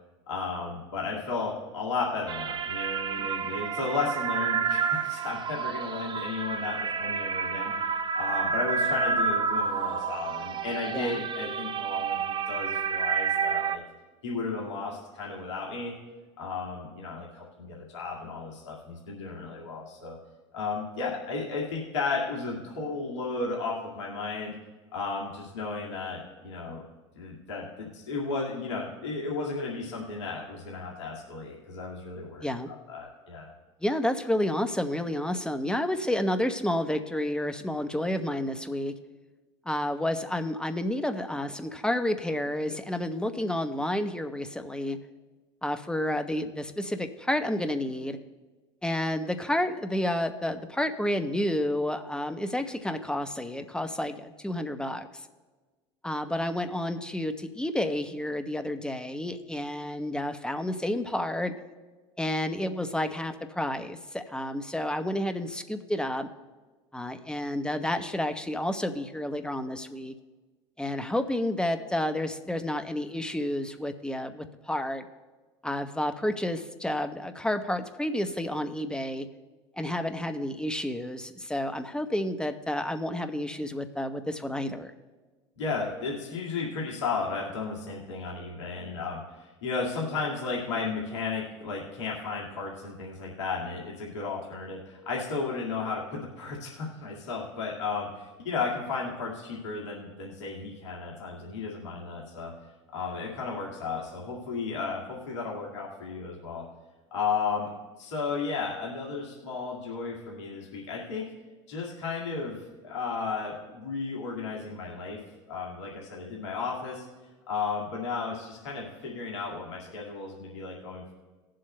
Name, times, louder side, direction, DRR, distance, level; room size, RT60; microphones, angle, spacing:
voice 1, 0.3-7.7 8.1-13.8 14.2-15.9 16.4-20.2 20.5-24.5 24.9-26.8 27.1-33.5 85.6-102.5 102.9-106.6 107.1-107.7 108.0-111.2 111.7-115.2 115.5-117.1 117.5-121.1, left 4 dB, 75° left, -4 dB, 2.0 m, -34 dB
sound 1, 2.3-13.8, right 6 dB, 30° right, 0.7 m, -29 dB
voice 2, 33.8-38.9 39.6-45.0 45.6-48.2 48.8-55.1 56.0-61.5 62.2-66.3 66.9-70.1 70.8-75.0 75.6-79.3 79.8-84.9, left 1 dB, 5° left, 8 dB, 1.0 m, -30 dB
19.0 x 7.7 x 2.2 m, 1.3 s
hypercardioid pair, 70°, 15 cm